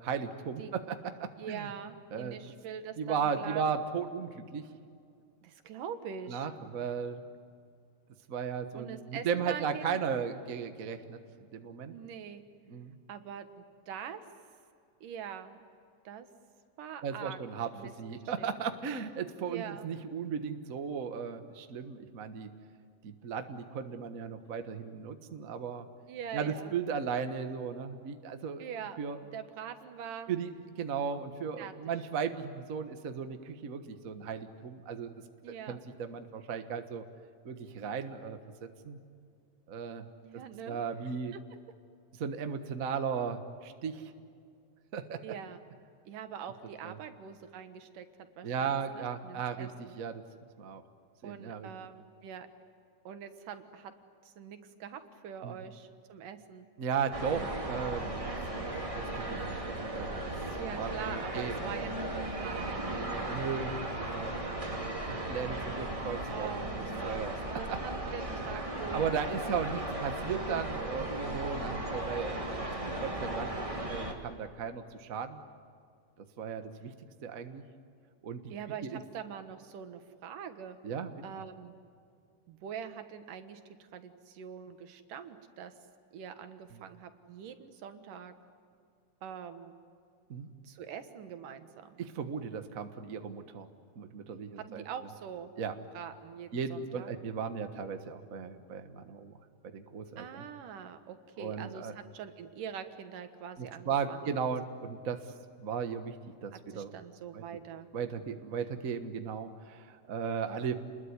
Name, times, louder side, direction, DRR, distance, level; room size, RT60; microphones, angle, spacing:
voice 1, 0.0-1.7 2.1-2.3 3.0-4.7 6.3-7.2 8.3-11.2 11.5-11.9 12.7-13.0 17.0-22.5 23.0-25.9 26.3-28.7 29.0-29.2 30.3-35.1 35.7-37.0 37.4-38.4 38.8-39.0 39.7-40.0 40.7-41.3 42.2-44.1 44.9-45.2 46.8-47.0 48.4-50.2 50.6-50.8 51.2-51.7 55.4-55.6 56.8-60.3 60.8-61.5 62.8-64.4 65.1-66.7 67.0-67.8 68.9-72.7 73.0-73.5 73.9-75.4 76.4-76.9 77.2-77.6 78.2-78.5 78.8-79.0 80.8-81.1 90.3-90.5 92.0-93.7 93.9-94.8 95.6-95.7 96.5-99.3 99.6-100.4 101.4-101.9 103.6-105.3 105.6-106.9 107.3-107.4 107.9-110.8, right 6 dB, 50° right, 7 dB, 1.0 m, -36 dB
voice 2, 1.4-3.6 5.4-6.5 8.7-10.0 11.9-12.4 13.1-13.5 13.9-14.2 15.0-15.6 16.0-16.3 16.8-17.4 17.7-17.9 18.2-18.5 19.5-19.9 26.1-26.7 28.6-29.0 29.3-30.3 31.6-31.9 35.4-35.8 40.2-40.8 41.3-41.4 45.2-45.6 46.1-50.0 51.2-52.5 53.0-53.9 54.2-56.7 57.3-57.6 60.6-62.8 63.2-63.5 65.4-66.0 66.3-69.8 72.6-72.7 78.5-80.8 81.2-81.7 82.5-83.6 83.9-85.7 86.1-88.3 89.2-89.8 90.6-92.0 94.6-95.5 95.9-97.1 100.2-104.3 106.5-107.9, right 8 dB, 85° right, 8 dB, 3.1 m, -44 dB
Mall Next to the Coffee Shop, 57.1-74.1, right 1 dB, 10° right, 2.2 m, -36 dB
29.0 x 21.0 x 9.7 m, 2.3 s
omnidirectional pair, 3.7 m